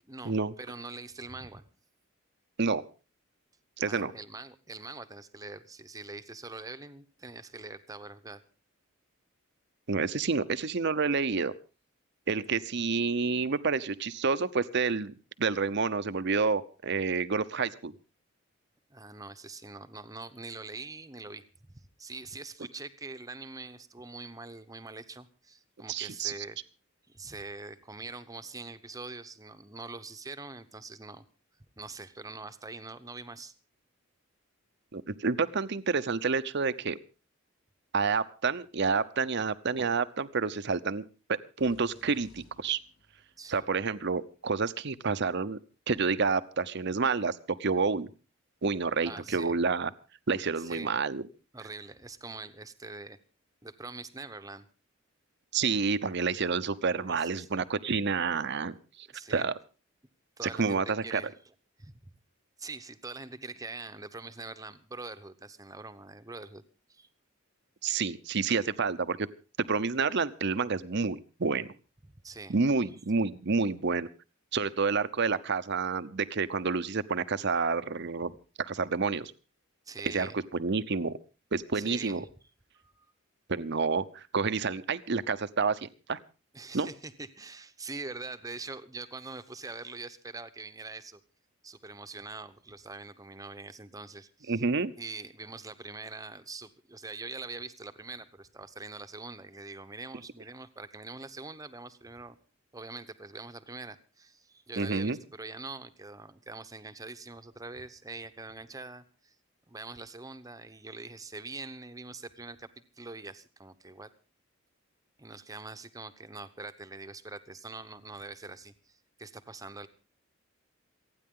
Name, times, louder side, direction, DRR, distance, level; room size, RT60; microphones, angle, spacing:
voice 1, 0.0-1.7 3.8-8.4 18.9-26.6 27.1-31.2 31.8-33.5 43.4-43.7 49.0-49.5 50.6-50.9 51.5-53.2 53.6-54.7 57.0-57.7 59.1-59.5 60.4-62.1 62.6-66.6 66.9-67.1 72.2-72.6 79.8-80.4 81.7-82.3 82.7-83.0 86.5-91.2 91.6-94.6 95.0-102.4 102.7-109.3 109.7-112.7 113.0-114.1 115.2-119.9, right 3 dB, 15° right, 10 dB, 0.9 m, -44 dB
voice 2, 3.8-4.1 9.9-11.5 12.3-17.9 25.9-26.3 34.9-37.0 37.9-41.0 41.3-42.8 43.5-45.6 45.9-48.1 48.6-49.9 50.3-51.2 55.5-59.5 60.4-61.2 67.8-69.3 69.7-71.7 72.5-74.1 74.5-78.3 78.6-79.3 80.1-81.2 81.5-82.2 83.5-86.2 86.7-86.9 94.5-94.9 104.8-105.2, right 4 dB, 55° right, 14 dB, 0.8 m, -29 dB
sound 1, 41.6-45.3, left 1 dB, 75° left, 5.0 m, -60 dB
28.0 x 9.8 x 3.8 m, 0.33 s
head